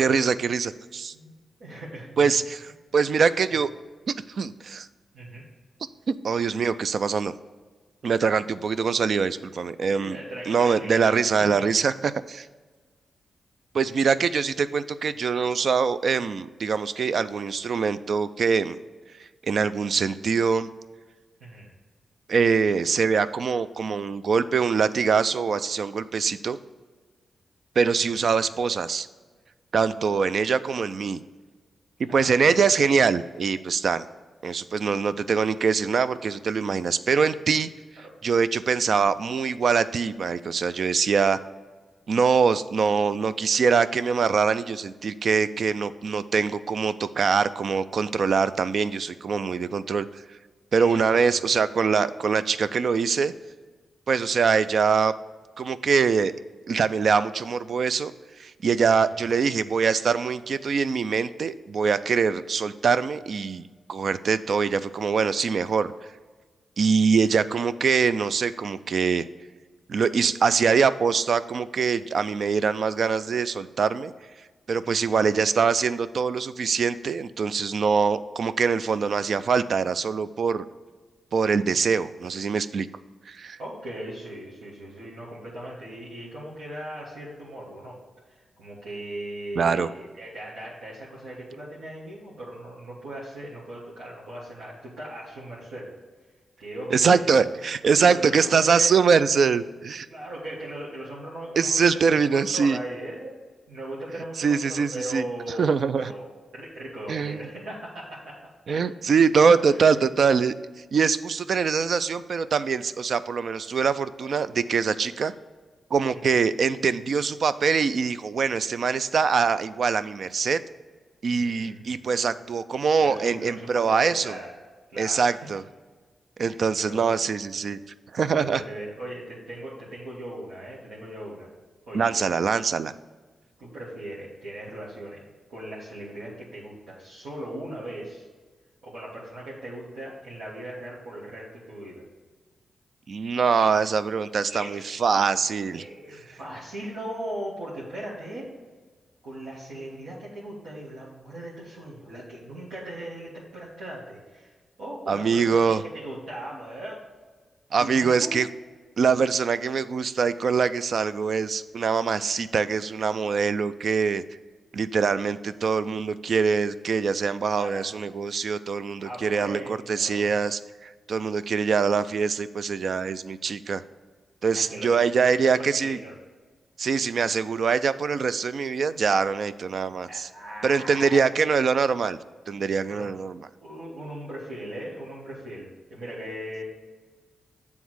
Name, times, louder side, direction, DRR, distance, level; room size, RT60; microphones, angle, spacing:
voice 1, 0.0-1.1 2.2-2.6 2.9-3.7 4.1-4.9 6.1-7.3 8.0-10.2 10.5-12.5 13.7-18.8 19.4-20.7 22.3-26.6 27.8-29.1 29.7-31.2 32.0-34.1 34.4-37.7 38.2-41.4 42.1-50.1 50.7-53.3 54.1-55.1 55.6-56.3 56.7-58.1 58.4-63.6 63.9-65.9 66.8-69.3 69.9-74.1 74.7-80.6 81.3-82.9 83.3-83.6 89.6-89.9 96.9-100.1 101.6-102.8 104.4-105.2 105.6-106.1 107.1-107.4 108.7-110.5 110.9-115.3 115.9-120.6 121.2-124.4 125.0-125.6 126.4-127.8 128.1-128.6 131.9-132.9 143.1-145.8 155.1-155.8 157.7-158.5 159.0-164.2 164.7-173.8 174.4-176.0 176.8-180.3 180.6-182.2 182.5-183.4, right 5 dB, 65° right, 14 dB, 0.3 m, -23 dB
voice 2, 1.6-2.3 5.1-5.4 9.4-11.6 13.9-14.0 21.4-21.7 28.1-28.2 32.1-32.7 38.0-38.1 50.7-51.4 58.8-59.1 74.8-75.2 81.6-81.9 83.6-88.0 88.3-95.9 96.6-97.4 98.0-99.1 100.1-102.1 102.3-103.4 103.7-106.3 106.5-108.3 108.7-109.0 109.4-110.0 116.3-116.4 121.3-122.3 123.0-124.5 124.9-125.4 126.4-127.1 127.5-127.6 128.3-131.5 131.8-132.5 133.6-135.2 135.5-138.3 138.8-142.0 143.5-143.7 144.5-144.8 145.7-148.5 149.2-154.5 154.8-157.0 157.7-158.5 167.6-167.9 169.0-170.3 174.5-176.1 177.2-177.4 180.0-181.3 182.9-183.1 183.6-186.6, right 1 dB, 85° right, -7 dB, 1.5 m, -38 dB
7.2 x 3.5 x 6.2 m, 1.4 s
cardioid pair, 60°, 0 cm